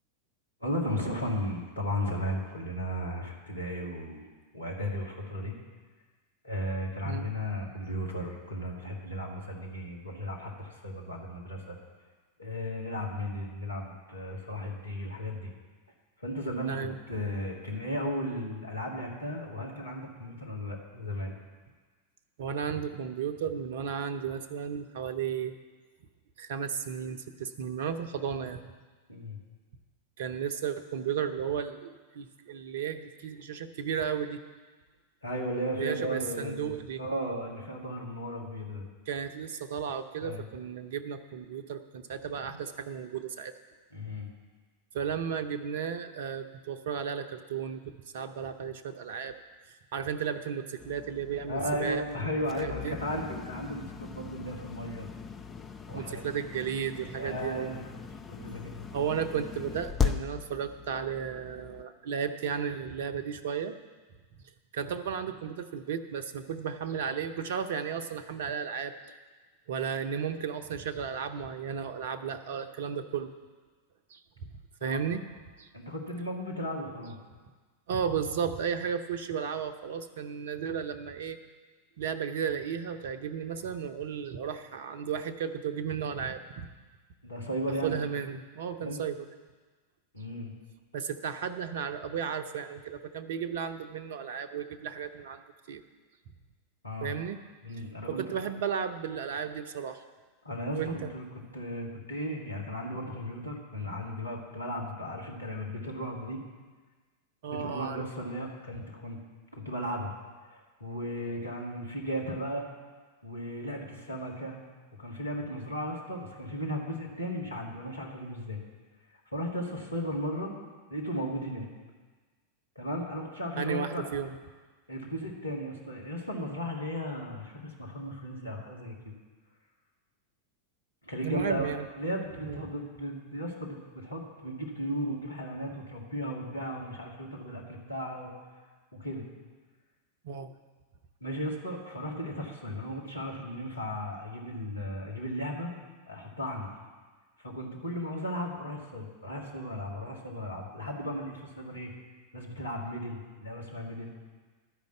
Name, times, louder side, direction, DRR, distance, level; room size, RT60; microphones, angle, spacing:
voice 1, 0.6-4.2 4.5-5.6 6.4-11.8 12.4-15.5 16.2-21.3 29.1-29.4 35.2-36.7 37.0-38.8 40.2-40.4 43.9-44.3 51.5-55.1 55.9-56.2 57.2-58.0 58.3-58.9 74.8-75.0 75.7-77.2 87.2-88.2 88.8-89.1 90.1-90.5 96.8-97.1 97.6-98.4 100.4-106.4 107.5-109.2 109.5-110.1 110.5-112.7 113.2-114.6 115.0-118.6 119.3-120.6 120.9-121.7 122.8-124.1 124.9-129.2 131.0-137.6 137.9-138.3 138.9-139.3 141.2-145.7 146.1-146.7 147.4-151.9 152.3-154.1, equal, 80° left, -2 dB, 1.9 m, -35 dB
voice 2, 22.4-25.6 26.4-28.7 30.2-34.4 35.8-37.0 39.1-43.5 44.9-49.4 49.9-52.0 52.6-53.0 55.9-57.8 58.9-63.8 64.7-68.9 69.7-73.3 74.1-74.2 74.8-75.2 75.6-75.7 77.9-81.4 82.0-86.7 87.8-89.3 90.9-95.4 95.7-95.8 97.0-97.4 98.1-100.0 100.7-101.1 107.4-108.0 123.6-124.3 131.2-131.9 132.4-132.6 140.2-140.5, right 7 dB, 55° right, 10 dB, 0.7 m, -34 dB
sound 1, 50.8-61.8, left 6 dB, 15° left, 0.6 m, -38 dB
12.5 x 5.2 x 8.2 m, 1.4 s
figure-of-eight pair, 90°, 0 cm